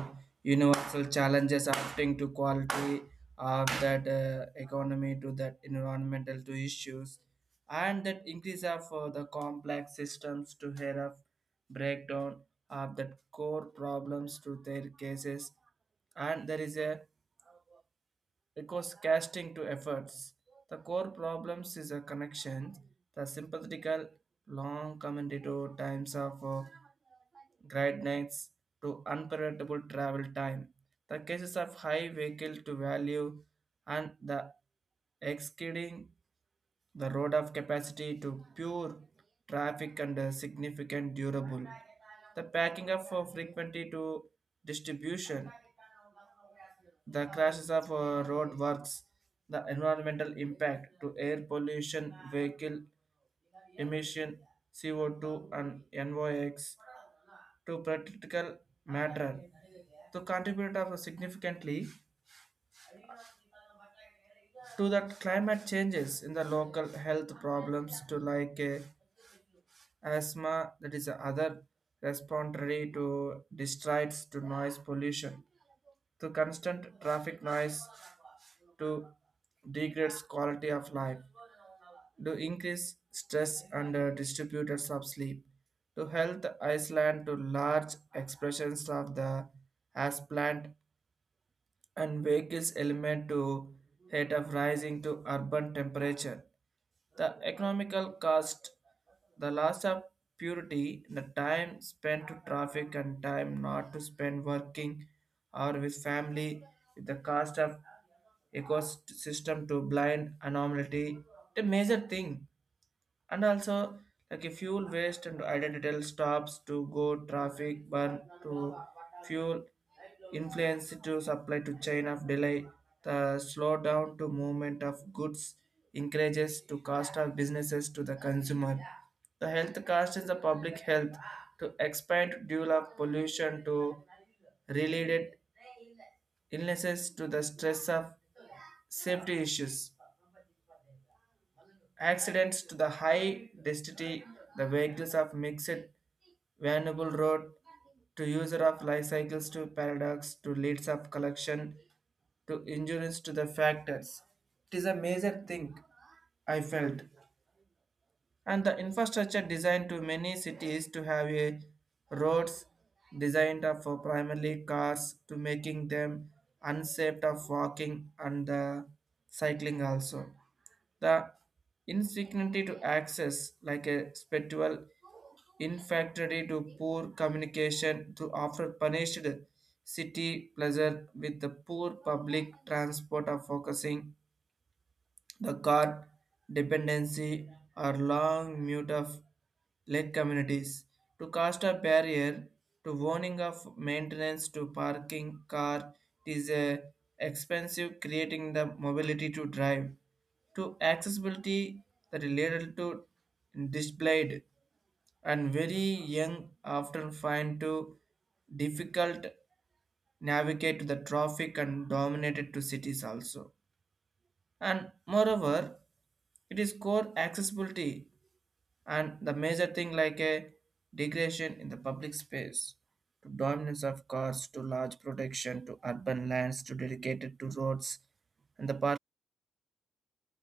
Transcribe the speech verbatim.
universal challenges affecting to quality of that uh, economy to that environmental to issues and that increase of uh, the complex systems to head of breakdown of the core problems to their cases and there is a because casting to efforts. The core problems is a connection, the sympathetical long commentative times of uh, grade nights to unpredictable travel time. The cases of high vehicle to value and the exceeding the road of capacity to pure traffic and uh, significant durable. The packing up for frequency to distribution the crashes of uh, road works, the environmental impact to air pollution, vehicle emission, C O two and N O X to practical matter to contribute of significantly to that climate changes in the local health problems to like uh, asthma that is other respiratory to distracts to noise pollution to constant traffic noise to degrades quality of life, to increase stress and uh, distributors of sleep, to health Iceland to large expressions of the as plant and vehicles element to head of rising to urban temperature. The economical cost, the loss of purity, the time spent to traffic and time not to spend working or with family, with the cost of ecosystem to blind anomaly, the major thing. And also like a fuel waste and identical stops to go traffic burn to fuel influence to supply to chain of delay the slow down to movement of goods encourages to cost of businesses to the consumer the health cost is the public health to expand due of pollution to related illnesses to the stress of safety issues accidents to the high density the vehicles of mixed vulnerable road to user of life cycles to paradox to leads of collection to injuries to the factors. It is a major thing I felt. And the infrastructure designed to many cities to have a roads designed of for primarily cars to making them unsafe of walking and uh, cycling also. The insecurity to access like a spiritual infactory to poor communication to offer punished city pleasure with the poor public transport of focusing the car dependency or long mute of lake communities to cast a barrier to warning of maintenance to parking car it is a expensive creating the mobility to drive to accessibility that is little to displayed and very young often find to difficult navigate to the traffic and dominated to cities also and moreover it is core accessibility and the major thing like a degradation in the public space to dominance of cars to large protection to urban lands to dedicated to roads and the park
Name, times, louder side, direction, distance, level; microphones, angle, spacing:
voice 1, 0.0-3.1 3.4-7.1 7.7-11.2 11.7-12.4 12.7-15.5 16.2-17.0 17.5-17.8 18.6-20.3 20.7-22.8 23.2-24.1 24.5-26.9 27.3-28.4 28.8-30.7 31.1-33.4 33.9-34.5 35.2-36.1 36.9-39.1 39.5-44.2 44.6-46.7 47.1-49.0 49.5-52.9 53.5-54.4 54.8-58.6 58.9-62.0 62.3-62.4 62.8-64.1 64.5-68.9 69.2-69.4 70.0-71.6 72.0-75.4 76.2-78.4 78.8-79.1 79.6-85.4 86.0-89.5 89.9-90.7 92.0-93.8 94.0-96.4 97.2-98.7 99.4-100.1 100.4-105.1 105.5-106.7 107.0-108.0 108.5-112.5 113.3-114.0 114.3-119.7 120.0-122.7 123.0-125.5 125.9-129.0 129.4-134.2 134.7-136.1 136.5-140.1 140.9-141.0 142.0-145.9 146.6-147.8 148.2-151.8 152.5-154.2 154.7-156.1 156.5-157.1 158.5-161.7 162.1-162.6 163.1-166.3 166.6-168.9 169.3-170.3 171.0-171.3 171.9-179.4 179.9-184.1 185.4-186.1 186.5-189.2 189.9-190.8 191.2-192.5 192.8-195.9 196.3-196.9 197.2-200.0 200.5-201.8 202.1-203.0 203.5-204.4 205.2-208.0 208.5-209.3 210.2-213.5 214.6-215.8 216.5-218.0 218.9-220.5 220.9-222.7 223.2-228.0 228.6-229.0, right 5 dB, 45° right, 1.5 m, -34 dB
cardioid pair, 70°, 0 cm